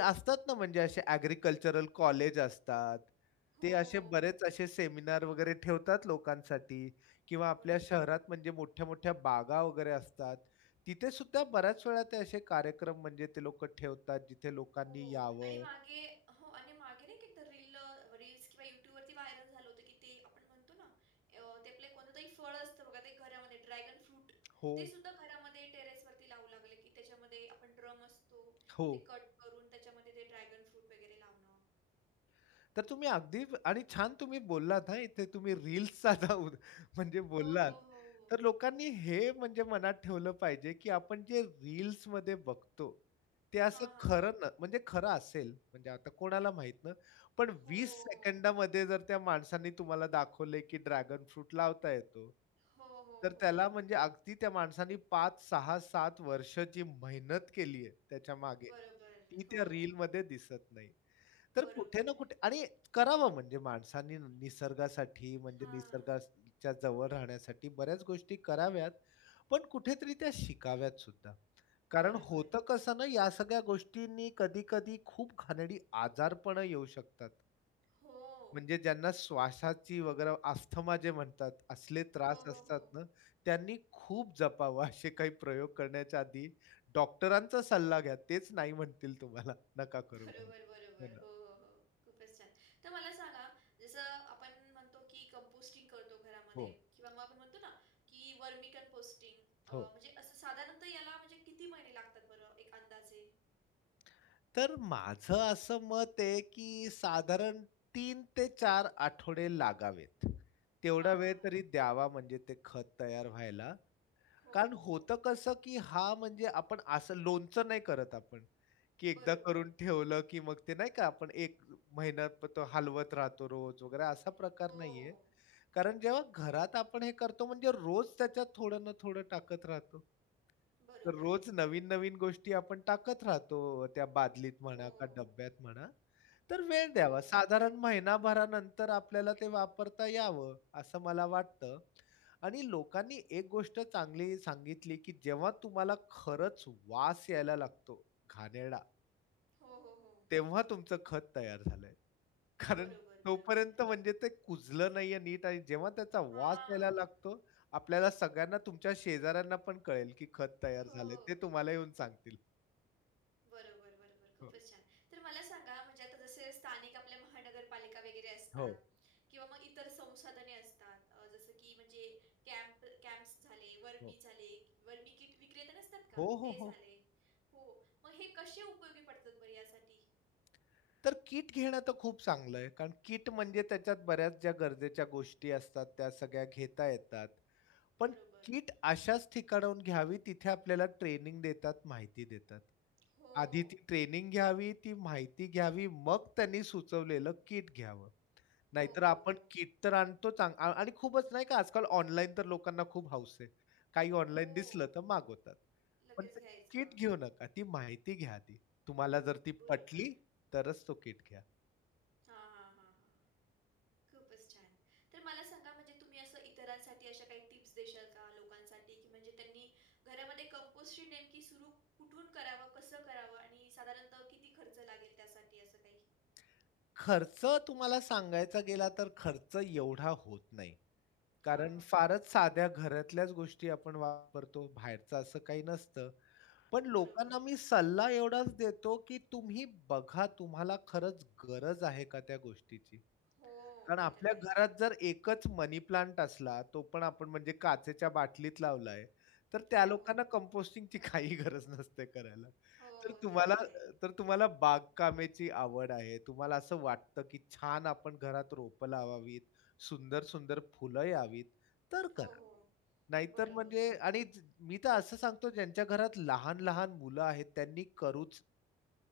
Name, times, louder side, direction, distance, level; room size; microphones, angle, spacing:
voice 1, 0.0-3.0 3.6-6.9 7.3-10.4 10.9-15.6 24.6-24.9 28.7-29.0 32.8-37.7 38.3-42.9 43.5-52.3 53.2-58.7 59.3-60.9 61.6-62.1 62.4-62.7 62.9-66.2 66.6-68.9 69.5-71.3 71.9-77.3 78.5-83.1 83.5-86.5 86.9-90.3 91.0-91.1 96.6-96.7 99.7-99.9 104.5-107.7 107.9-110.3 110.8-112.4 112.6-113.8 114.5-118.4 119.0-125.1 125.7-130.0 131.0-135.9 136.5-141.8 142.4-148.0 148.3-148.8 150.3-151.9 152.6-152.9 153.2-157.4 157.7-161.2 161.4-162.4 164.4-164.5 168.6-168.7 174.0-174.1 176.2-176.7 181.0-187.3 188.0-188.1 188.4-192.6 193.4-198.1 198.7-203.5 203.9-205.5 206.2-206.3 206.7-208.6 208.9-210.1 210.5-211.4 227.0-230.7 231.4-236.1 236.7-242.5 243.9-249.1 249.5-252.5 253.0-257.2 257.6-259.4 259.8-261.4 261.9-262.3 263.1-268.4, left 15 dB, 75° left, 0.4 m, -36 dB
voice 2, 3.5-4.3 7.6-7.8 14.8-24.2 24.8-28.8 29.1-31.6 37.3-38.3 43.7-44.3 47.6-48.4 52.6-53.6 58.6-59.9 61.6-62.1 65.6-66.1 71.9-72.5 77.9-78.6 82.2-82.9 90.1-91.8 92.1-103.3 111.0-111.5 114.4-115.0 119.1-119.6 124.7-125.3 130.8-131.3 134.7-135.3 136.9-137.3 149.6-150.3 152.8-153.7 156.3-156.9 160.8-161.3 163.4-168.7 169.0-177.8 178.0-180.1 188.0-188.4 193.1-193.7 198.8-199.4 204.3-204.9 206.0-207.0 209.6-210.1 212.2-213.2 214.1-221.7 222.1-226.0 231.4-231.9 236.9-237.4 243.4-244.5 249.8-250.1 252.8-253.2 253.5-253.8 262.1-262.7 263.3-263.8, right 7 dB, 80° right, 4.0 m, -55 dB
10.5 x 8.1 x 3.1 m
cardioid pair, 90°, 20 cm